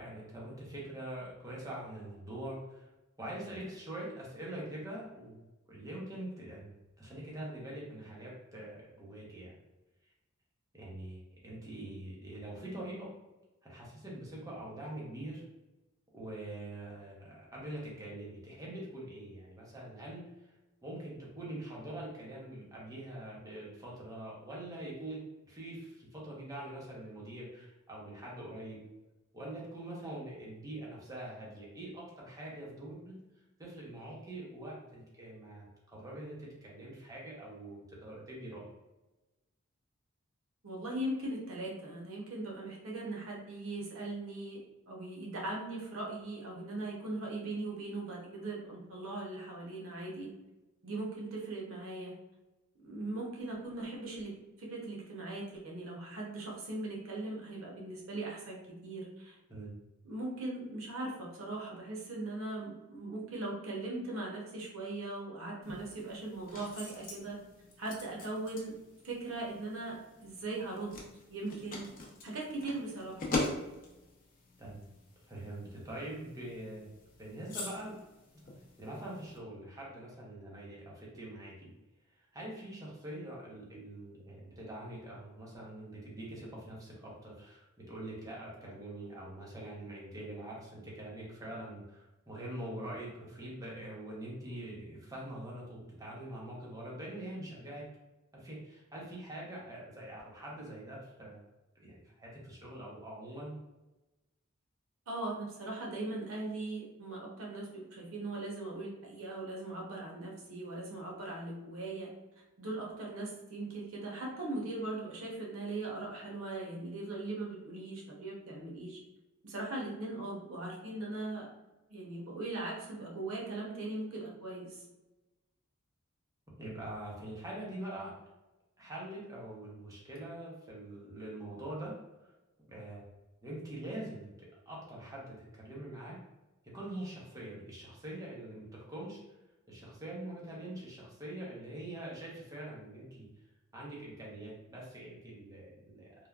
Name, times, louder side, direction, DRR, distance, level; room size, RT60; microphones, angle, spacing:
voice 1, 0.0-2.9 3.2-5.4 5.7-9.6 10.7-13.1 13.7-15.4 16.1-20.5 20.8-28.8 29.3-33.2 33.6-38.7 59.5-59.7 74.6-74.8 75.3-76.9 77.2-78.0 78.8-81.7 82.3-97.9 98.3-101.4 101.8-103.6 126.6-128.1 128.8-131.9 132.2-132.3 132.7-133.0 133.4-136.2 136.7-139.2 139.7-143.3 143.7-146.1, right 1 dB, 15° right, -4 dB, 0.6 m, -44 dB
voice 2, 40.6-50.3 50.8-52.1 52.8-59.4 60.0-67.4 67.8-68.8 69.0-71.0 71.3-71.9 72.2-73.2 105.1-112.1 112.6-119.0 119.4-121.5 121.9-124.8, right 2 dB, 85° right, -2 dB, 0.8 m, -40 dB
sound 1, 65.6-79.4, left 2 dB, 45° left, 0.6 m, -43 dB
3.1 x 2.2 x 2.3 m, 1.0 s
head